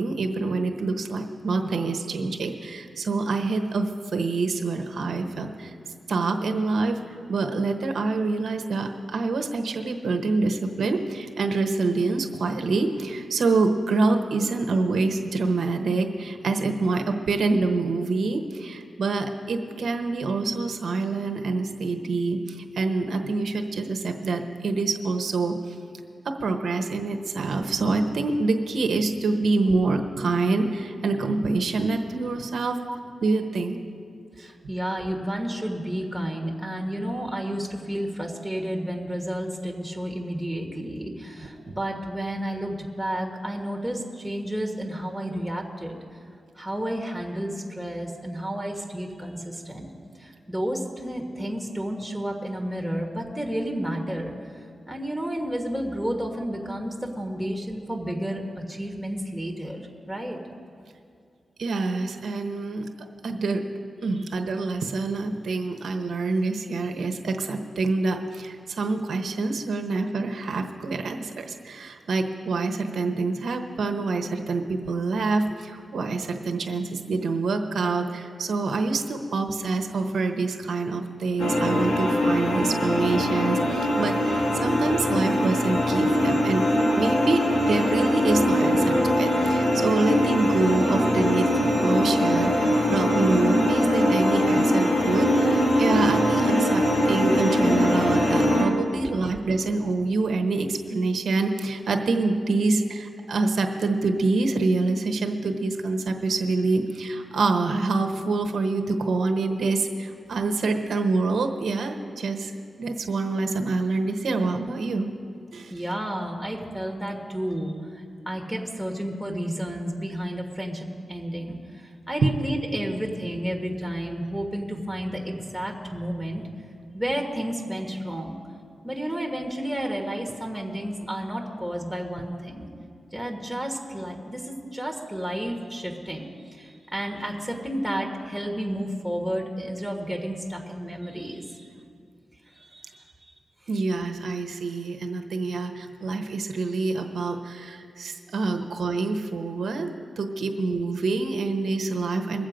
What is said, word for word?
even when it looks like nothing is changing. So I had a phase where I felt stuck in life, but later I realized that I was actually building discipline and resilience quietly. So growth isn't always dramatic as it might appear in the movie, but it can be also silent and steady. And I think you should just accept that it is also a progress in itself. So I think the key is to be more kind and compassionate to yourself. What do you think? Yeah, you, one should be kind. And you know, I used to feel frustrated when results didn't show immediately. But when I looked back, I noticed changes in how I reacted, how I handled stress, and how I stayed consistent. Those th- things don't show up in a mirror, but they really matter. And you know, invisible growth often becomes the foundation for bigger achievements later, right? Yes, and other mm, other lesson I think I learned this year is accepting that some questions will never have clear answers. Like why certain things happen, why certain people left, why certain chances didn't work out. So I used to obsess over these kind of things. I want to find explanations, but sometimes life doesn't give them, and maybe there really is no answer to it. So letting go of the need for closure brought me more peace than any answer could. Yeah, I think accepting in general that probably life doesn't owe you any explanation. I think this acceptance to this realization to this concept is really uh, helpful for you to go on in this uncertain world. Yeah, just that's one lesson I learned this year. What about you? Yeah, I felt that too. I kept searching for reasons behind a friendship ending. I replayed everything every time, hoping to find the exact moment where things went wrong. But you know, eventually I realized some endings are not caused by one thing. They are just like this is just life shifting. And accepting that helped me move forward instead of getting stuck in memories. Yes, I see. And I think, yeah, life is really about uh, going forward to keep moving in this life and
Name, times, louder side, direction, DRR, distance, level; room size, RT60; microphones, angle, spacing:
voice 1, 0.0-5.7 6.1-7.0 7.3-25.8 26.4-32.8 33.2-33.8 61.6-62.8 63.2-63.6 64.0-86.7 87.0-112.5 112.8-115.1 115.5-115.7 143.7-149.9 150.2-152.5, right 3 dB, 80° right, 5 dB, 1.0 m, -26 dB
voice 2, 34.4-46.0 46.5-49.9 50.1-60.4 115.7-126.5 126.9-128.4 128.8-132.7 133.1-141.7 142.4-143.3, equal, ahead, 1 dB, 1.7 m, -31 dB
sound 1, 81.4-98.6, left 1 dB, 80° left, 1.9 m, -22 dB
21.5 x 7.4 x 5.1 m, 2.3 s
cardioid pair, 60°, 0 cm